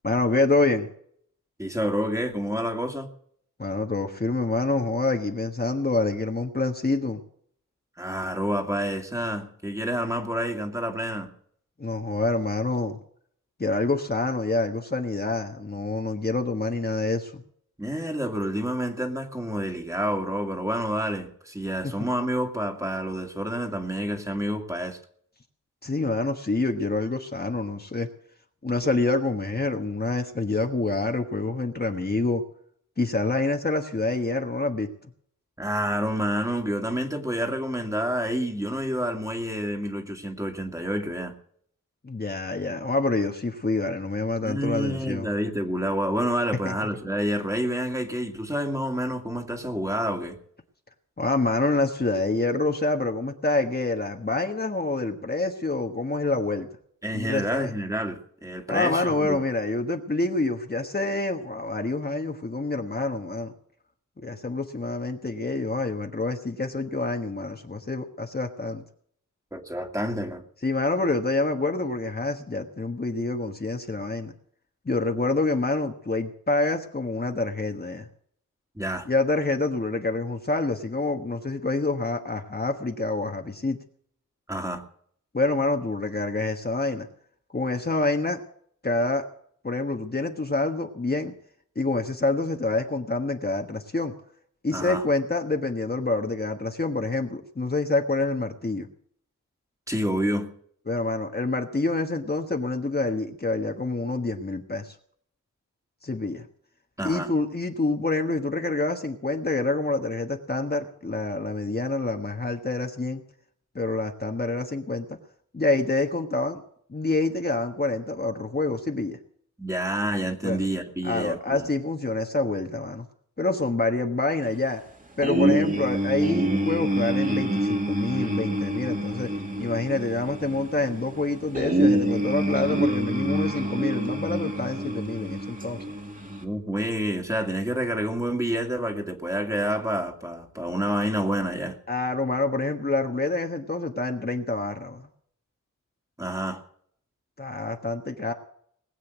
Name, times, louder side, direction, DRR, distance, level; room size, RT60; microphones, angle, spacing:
voice 1, 0.0-0.9 3.6-7.2 11.8-13.0 13.6-17.4 21.8-21.9 25.8-28.1 28.6-32.4 33.0-34.9 42.0-45.3 46.6-46.9 51.2-56.7 57.1-57.7 58.7-63.5 64.2-68.8 70.6-74.3 74.8-78.0 79.1-83.8 85.3-87.1 87.5-88.4 88.8-89.2 89.6-91.3 91.7-94.1 94.6-98.9 100.9-104.9 106.0-106.4 107.0-113.2 113.7-115.2 115.5-116.6 116.9-119.2 120.4-120.6 121.0-123.0 123.4-124.8 125.2-129.3 129.6-135.8 141.9-145.1 147.4-148.3, left 2 dB, 30° left, 4 dB, 1.4 m, -27 dB
voice 2, 1.6-3.1 8.0-11.3 17.8-25.0 35.6-41.3 44.4-50.4 57.0-59.4 69.5-70.4 78.8-79.1 84.5-84.8 94.7-95.0 99.9-100.5 107.0-107.3 119.6-121.7 136.4-141.8 146.2-146.6, equal, 10° right, 3 dB, 2.3 m, -28 dB
sound 1, 125.2-136.4, right 1 dB, 25° right, 2.4 m, -26 dB
20.0 x 8.2 x 8.1 m, 0.62 s
wide cardioid pair, 100°, 31 cm